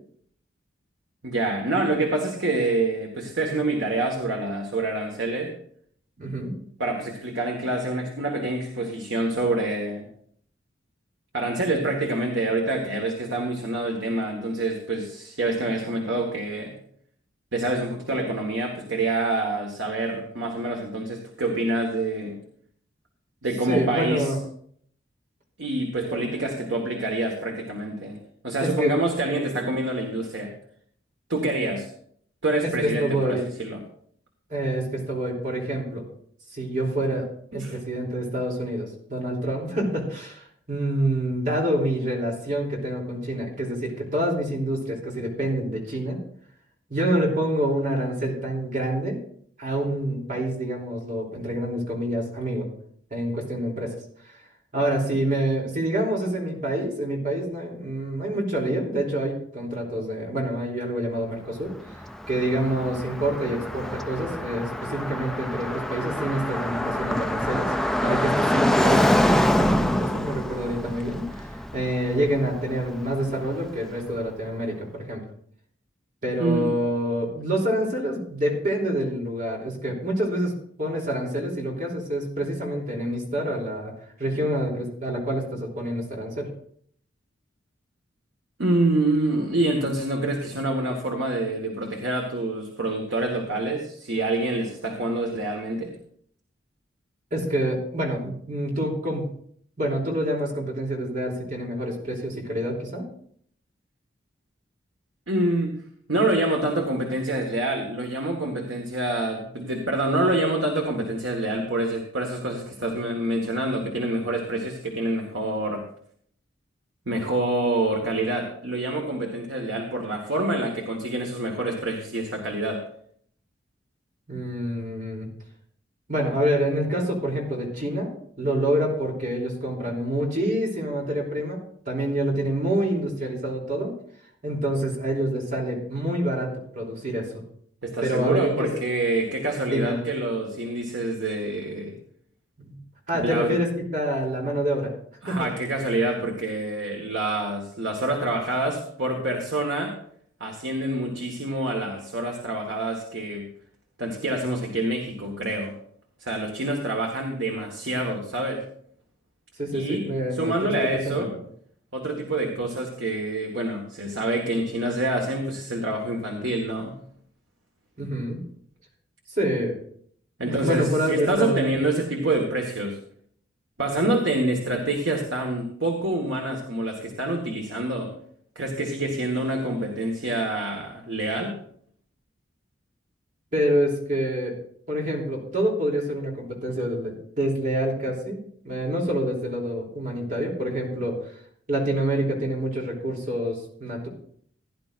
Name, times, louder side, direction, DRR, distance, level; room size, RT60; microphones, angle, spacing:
voice 1, 1.2-5.5 6.8-10.1 11.3-16.8 17.5-22.4 23.4-24.3 25.6-28.2 28.4-30.5 31.3-31.9 32.4-33.8 37.5-37.7 76.4-76.7 88.6-95.9 105.3-105.7 106.1-115.8 117.1-122.8 137.8-141.9 143.2-143.5 145.2-149.9 150.4-153.5 154.0-155.7 156.2-158.6 159.7-160.1 160.3-161.3 161.9-167.0 170.4-173.0 173.8-178.1 178.5-181.6, right 2 dB, 85° right, 2 dB, 1.5 m, -26 dB
voice 2, 6.2-6.6 23.7-24.4 26.1-26.2 28.6-28.9 29.2-29.7 32.6-33.5 34.5-36.0 36.5-37.3 37.5-46.2 46.9-49.2 49.6-52.7 53.1-53.9 54.2-54.3 54.7-67.7 68.0-75.2 76.2-83.9 84.2-86.5 97.3-99.3 99.8-103.1 124.3-125.3 126.1-128.1 128.4-131.6 131.8-133.9 134.4-137.4 138.0-138.7 139.7-140.0 142.6-142.8 143.1-144.9 145.3-145.5 159.6-161.3 168.0-168.4 169.3-169.8 170.4-171.7 183.5-184.6 184.9-188.4 188.6-191.2 191.7-194.1, right 1 dB, 45° right, -1 dB, 3.1 m, -27 dB
Car passing by, 61.7-73.7, left 1 dB, ahead, 0.4 m, -25 dB
16.0 x 10.5 x 2.5 m, 0.63 s
head